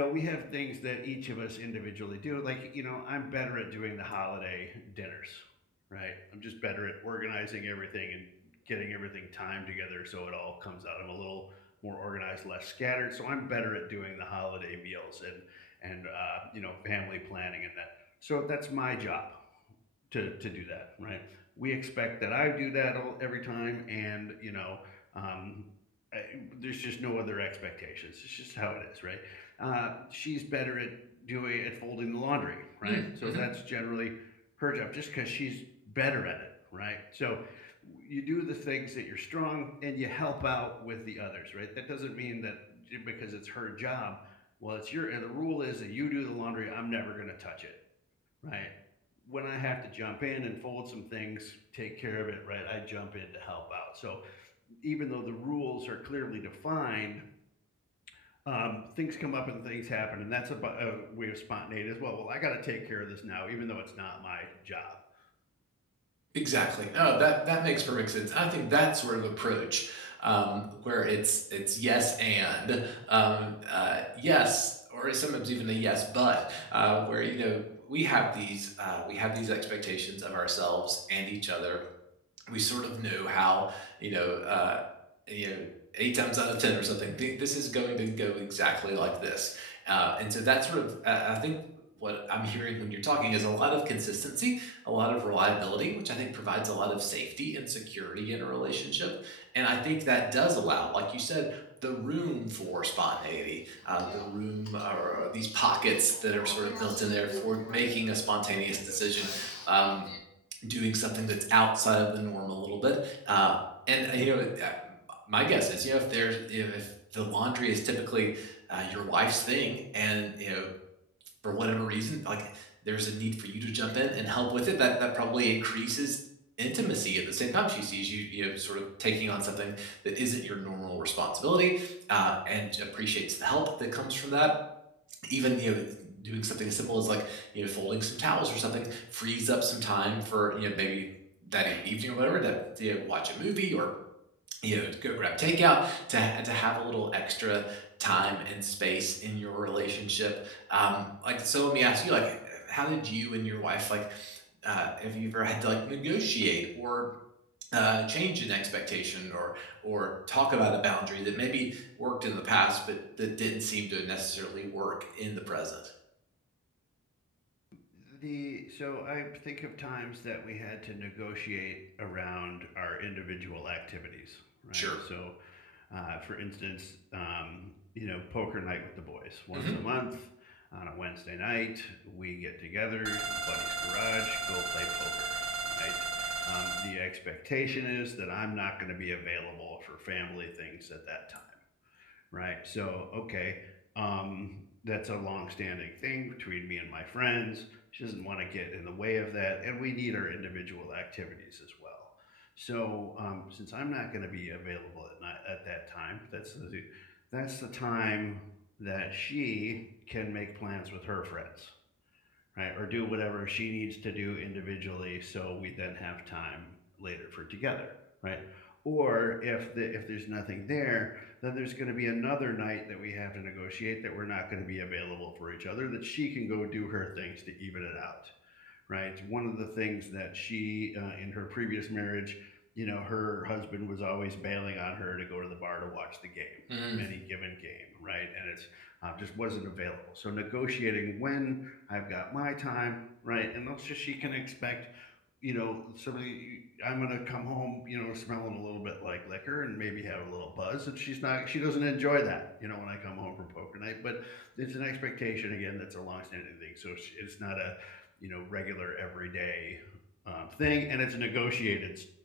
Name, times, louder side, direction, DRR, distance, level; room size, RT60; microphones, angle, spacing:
voice 1, 0.0-5.5 5.9-8.3 8.7-17.9 18.2-19.4 20.1-25.6 26.1-47.7 48.4-48.7 49.3-54.5 54.8-57.2 58.1-65.0 167.9-191.4 192.0-194.5 194.8-208.4 208.8-211.7 212.5-216.7 217.0-218.0 218.2-236.6 237.0-245.1 245.4-259.9 260.3-262.0, left 3 dB, 40° left, 7 dB, 0.5 m, -37 dB
voice 2, 32.8-33.4 66.3-77.6 77.9-81.8 82.5-84.8 85.3-85.7 85.9-91.6 92.0-110.0 110.7-113.6 113.9-114.7 115.3-120.7 121.4-126.2 126.6-134.5 135.3-141.1 141.4-143.9 144.6-157.0 157.7-165.8 174.7-175.0 179.5-179.8 236.7-237.0, right 3 dB, 55° right, 2 dB, 1.1 m, -30 dB
Male speech man speaking / Female speech woman speaking / Conversation, 102.5-110.2, left 2 dB, 90° left, 1.2 m, -43 dB
sound 1, 183.0-186.9, right 4 dB, 80° right, 1.2 m, -34 dB
6.3 x 5.4 x 3.3 m, 0.77 s
head